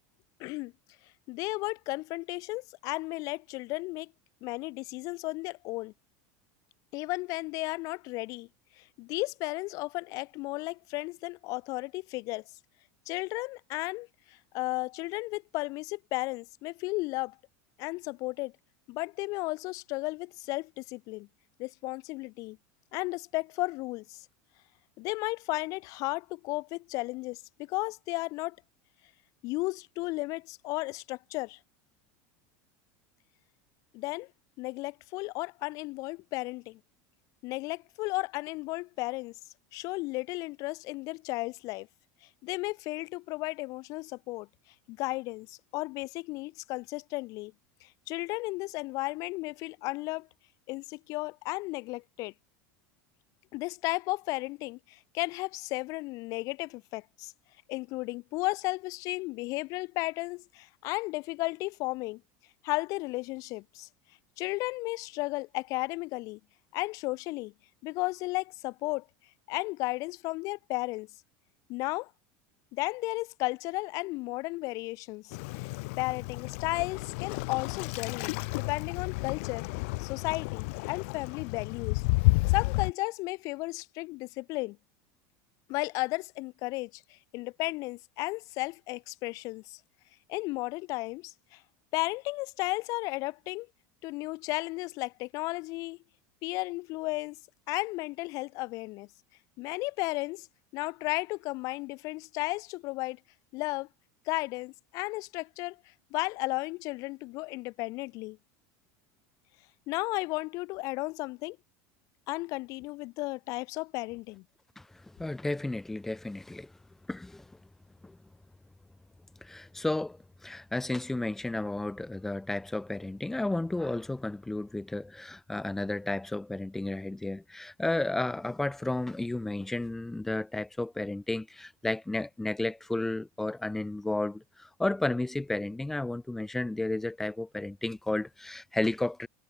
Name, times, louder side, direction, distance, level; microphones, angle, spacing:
voice 1, 0.4-0.7 1.3-4.1 4.4-5.9 6.9-8.5 8.8-12.4 13.1-17.4 17.8-18.5 18.9-21.3 21.6-22.6 22.9-24.2 25.0-28.6 29.4-31.6 33.9-34.3 34.6-36.8 37.4-39.3 39.7-41.9 42.4-44.5 44.9-47.5 47.8-50.3 50.7-52.3 53.5-57.3 57.7-62.2 62.6-63.9 64.4-66.4 66.7-67.5 67.8-69.0 69.5-71.1 71.7-72.1 72.7-75.7 76.0-79.6 80.0-82.0 82.5-84.8 85.7-89.8 90.3-91.6 91.9-93.7 94.0-96.0 96.4-97.4 97.7-99.1 99.6-100.5 100.7-103.2 103.5-103.9 104.3-105.8 106.1-108.4 109.9-111.6 112.3-114.4, left 22 dB, 45° left, 2.6 m, -34 dB
Waves surf, 75.3-82.9, left 28 dB, 60° left, 1.2 m, -31 dB
voice 2, 114.8-116.7 117.1-117.4 118.0-118.2 119.4-139.3, left 2 dB, 5° left, 0.5 m, -32 dB
supercardioid pair, 170°, 8 cm